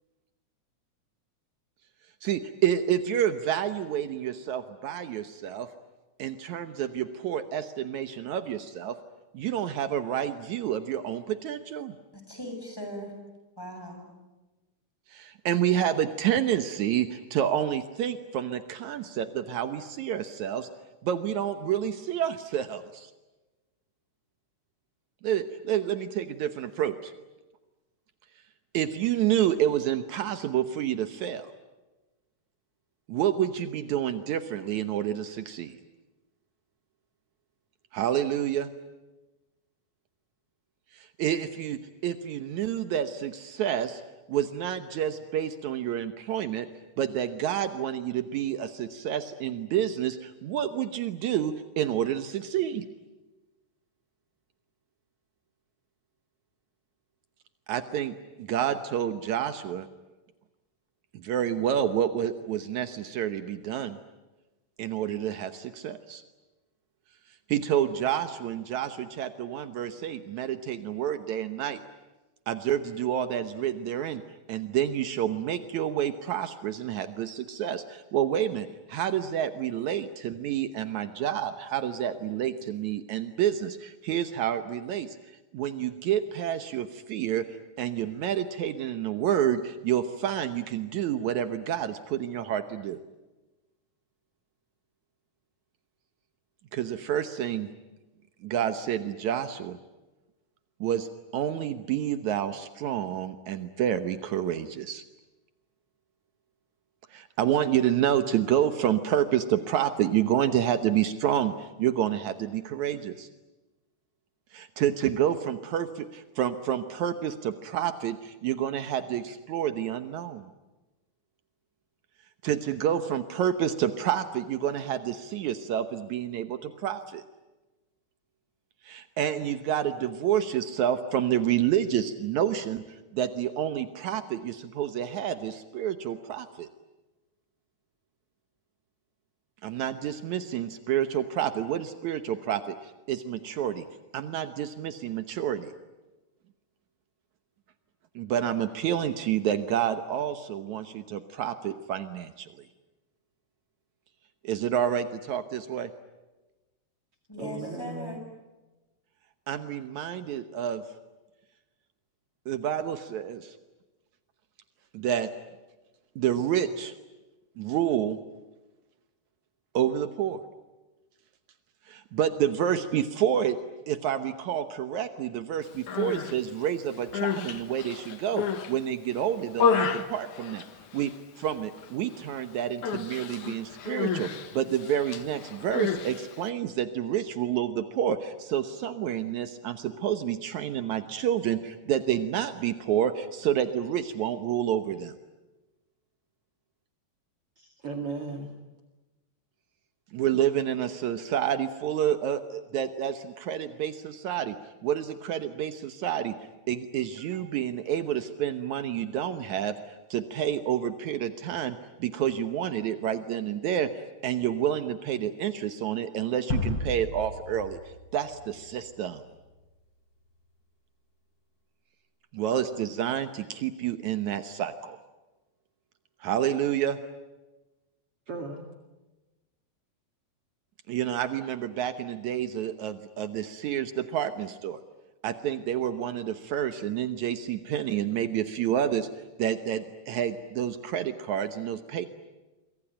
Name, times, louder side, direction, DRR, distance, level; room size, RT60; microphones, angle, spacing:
voice 1, 2.2-5.7 6.2-9.0 9.3-12.0 15.1-20.7 21.0-23.1 25.2-27.1 28.7-31.5 33.1-35.8 37.9-38.7 40.9-44.0 44.3-46.7 47.0-52.9 57.7-59.9 61.1-64.0 64.8-66.2 67.5-71.8 72.5-74.2 74.5-85.2 85.5-87.5 87.8-93.0 96.7-97.7 98.4-99.8 100.8-105.0 107.1-113.3 114.5-120.4 122.4-127.2 128.8-136.7 139.6-143.9 144.1-145.7 148.2-152.7 154.4-155.9 159.5-160.8 162.5-163.6 164.9-165.3 166.2-166.9 167.6-168.2 169.7-170.4 171.9-173.6 173.9-180.7 180.9-181.1 181.4-195.1 200.1-204.6 204.8-206.4 206.7-209.7 210.1-219.2 222.3-225.0 226.2-227.0 230.9-234.8 235.2-239.1 239.4-242.1, right 10 dB, 75° right, 10 dB, 2.4 m, -29 dB
voice 2, 12.1-13.2 13.6-14.1 157.3-158.2, equal, 5° left, 4 dB, 6.8 m, -39 dB
voice 3, 157.4-158.1 197.6-198.6 228.3-228.7, right 3 dB, 50° right, 4 dB, 2.9 m, -36 dB
Human voice, 175.7-176.4 176.9-178.7 179.1-181.1 181.4-181.9 182.1-182.4 182.8-186.5, left 6 dB, 80° left, 3.1 m, -31 dB
sound 1, 216.5-219.4, left 2 dB, 35° left, 6.0 m, -34 dB
27.5 x 24.0 x 9.1 m, 1.1 s
omnidirectional pair, 3.4 m